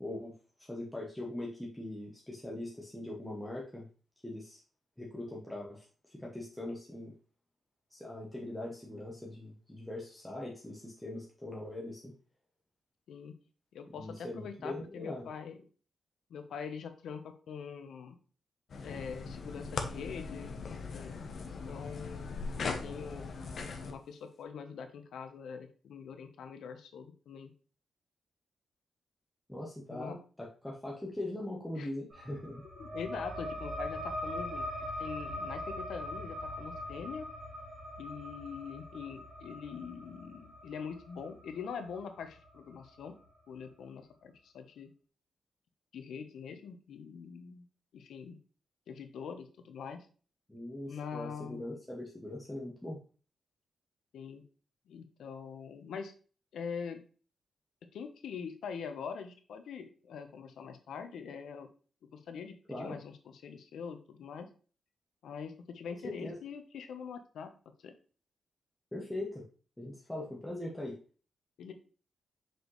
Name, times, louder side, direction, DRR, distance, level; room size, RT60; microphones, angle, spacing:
voice 1, 0.0-3.9 4.2-4.6 5.0-7.1 7.9-12.1 13.9-15.3 29.5-32.6 50.5-53.0 62.7-63.0 66.0-66.4 68.9-69.5 69.8-71.0, left 1 dB, 5° left, -3 dB, 1.0 m, -41 dB
voice 2, 13.7-15.6 16.3-18.2 18.8-21.2 21.7-23.3 23.8-27.5 29.9-30.2 31.8-31.9 32.8-37.3 38.0-43.2 43.5-44.9 45.9-47.7 47.9-48.4 48.9-50.1 50.9-51.6 54.1-54.4 54.9-56.1 56.5-57.0 57.9-61.7 62.1-63.1 63.4-64.5 65.2-67.5 67.8-67.9 71.6-71.7, left 6 dB, 85° left, 7 dB, 1.0 m, -43 dB
sound 1, 18.7-23.9, left 4 dB, 50° left, 1.0 m, -39 dB
sound 2, 32.1-43.2, left 1 dB, 50° right, 3.0 m, -42 dB
6.0 x 5.2 x 3.2 m, 0.39 s
wide cardioid pair, 165°, 0 cm